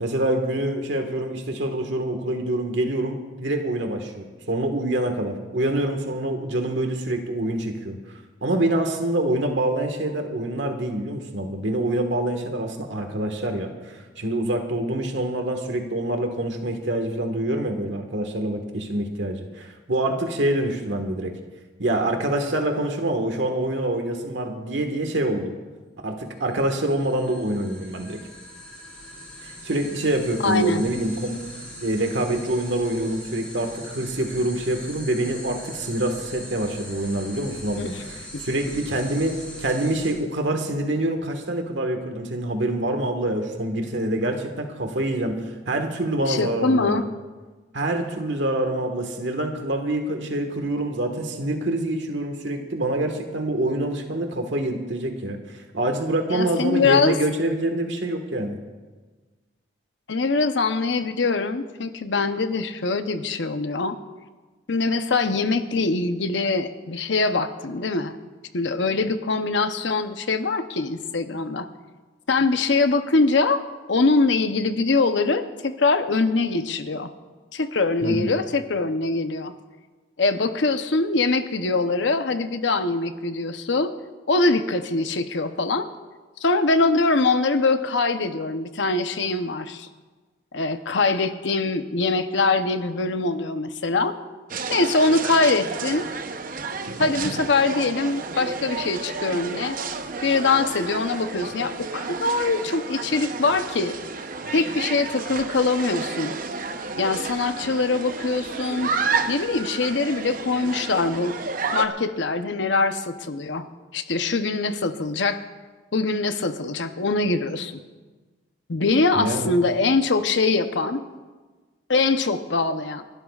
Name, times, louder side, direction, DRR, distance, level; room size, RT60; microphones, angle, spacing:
voice 1, 0.0-8.0 8.4-21.3 21.8-25.5 26.0-28.2 29.6-31.4 31.8-45.3 45.7-47.0 47.7-58.6 78.0-78.3 119.1-119.5, right 1 dB, 75° right, 4 dB, 1.6 m, -26 dB
sound 1, 26.5-40.1, equal, 10° left, 4.8 m, -41 dB
voice 2, 30.4-30.8 37.8-38.0 46.3-47.0 56.3-57.2 60.1-64.0 64.7-68.2 68.5-71.7 72.3-77.1 77.5-79.5 80.2-83.9 84.3-85.9 86.4-89.9 90.5-94.2 94.7-96.1 97.0-99.8 100.2-104.0 104.5-106.3 107.0-108.9 109.3-111.3 111.7-113.6 113.9-115.4 115.9-117.8 118.7-121.0 121.9-123.0, left 3 dB, 75° left, 9 dB, 0.8 m, -23 dB
sound 2, 94.5-111.9, right 4 dB, 50° right, 0.8 m, -31 dB
30.0 x 12.5 x 2.4 m, 1.3 s
head